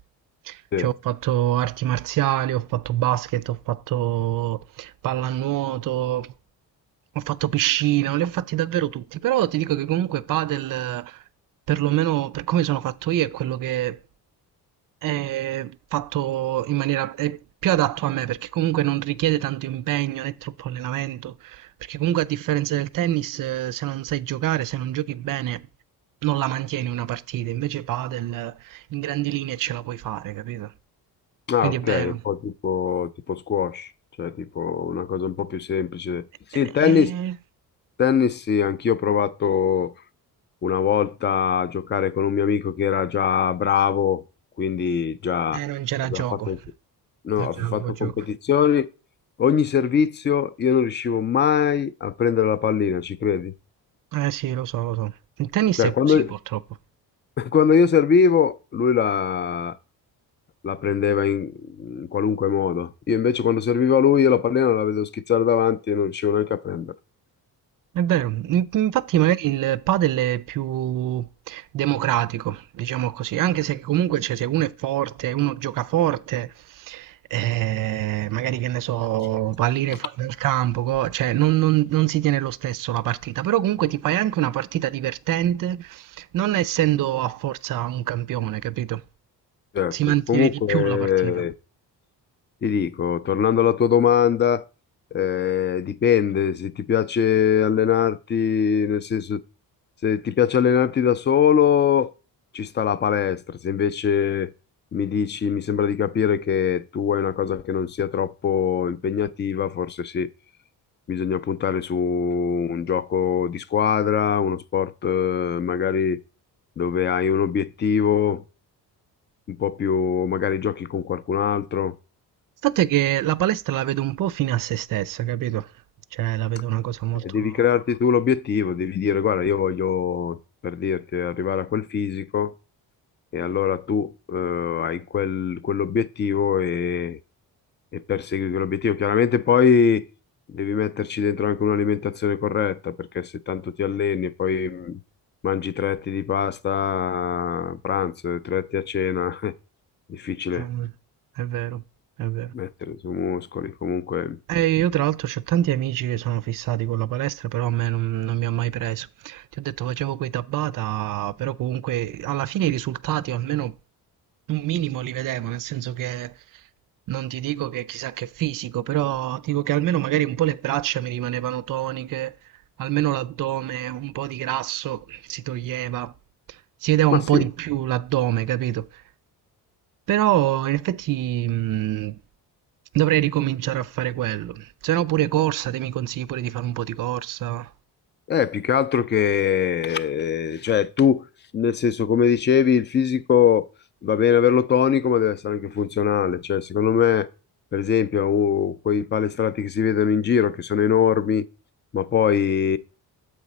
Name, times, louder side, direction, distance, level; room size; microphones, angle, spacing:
voice 1, 0.4-6.3 7.2-11.2 11.7-14.0 15.0-25.7 26.2-30.7 31.6-32.2 36.8-37.4 45.5-46.5 47.4-48.2 54.1-55.1 55.4-56.2 56.5-56.6 67.9-89.0 89.9-91.3 122.6-125.7 126.1-127.5 150.5-150.9 151.4-151.8 152.2-152.5 154.5-163.7 164.5-166.3 167.1-172.4 172.8-176.1 176.8-179.0 180.1-182.2 182.9-187.7, right 14 dB, 55° right, 0.5 m, -25 dB
voice 2, 31.5-33.9 34.2-36.3 36.5-37.1 38.0-39.9 40.6-44.2 44.6-45.6 46.1-46.6 47.2-48.9 49.4-53.5 55.8-56.3 57.4-59.8 60.6-66.9 89.7-91.5 92.6-94.7 95.1-99.4 100.0-102.1 102.5-104.5 104.9-110.3 111.1-116.2 116.8-118.4 119.5-122.0 127.2-132.5 133.3-137.2 137.9-140.0 140.5-145.0 145.4-149.5 150.1-150.7 152.5-154.4 177.1-177.4 188.3-191.3 191.5-193.7 194.0-197.3 197.7-201.5 201.9-202.8, left 8 dB, 30° left, 0.3 m, -22 dB
7.4 x 5.0 x 4.1 m
cardioid pair, 110°, 40 cm